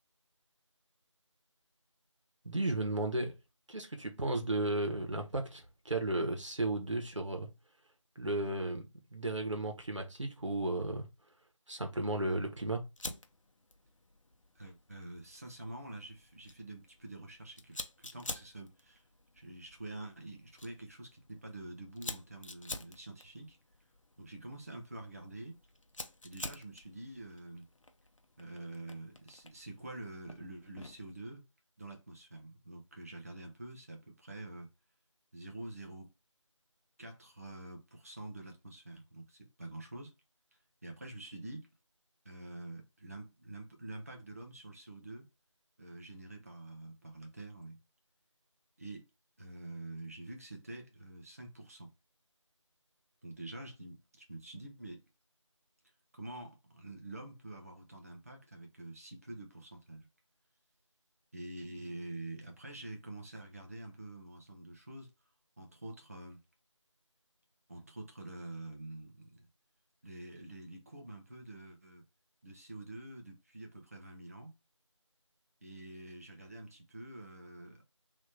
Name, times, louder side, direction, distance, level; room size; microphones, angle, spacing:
voice 1, 2.4-3.3 3.7-7.5 8.1-8.8 9.1-11.1 11.7-12.8, right 2 dB, 70° right, 1.4 m, -34 dB
Fire, 13.0-31.1, left 2 dB, 75° left, 0.7 m, -49 dB
voice 2, 14.5-19.0 19.3-23.6 24.2-25.6 26.2-27.7 28.4-31.4 31.8-34.7 35.3-36.1 37.0-40.1 40.8-41.7 42.2-45.3 45.8-47.8 48.8-49.1 49.4-51.9 53.2-55.0 56.1-60.1 61.3-65.1 65.6-66.4 67.7-69.5 70.0-72.0 72.4-74.6 75.6-77.9, right 2 dB, 30° right, 0.8 m, -47 dB
3.4 x 3.0 x 4.1 m
figure-of-eight pair, 170°, 16 cm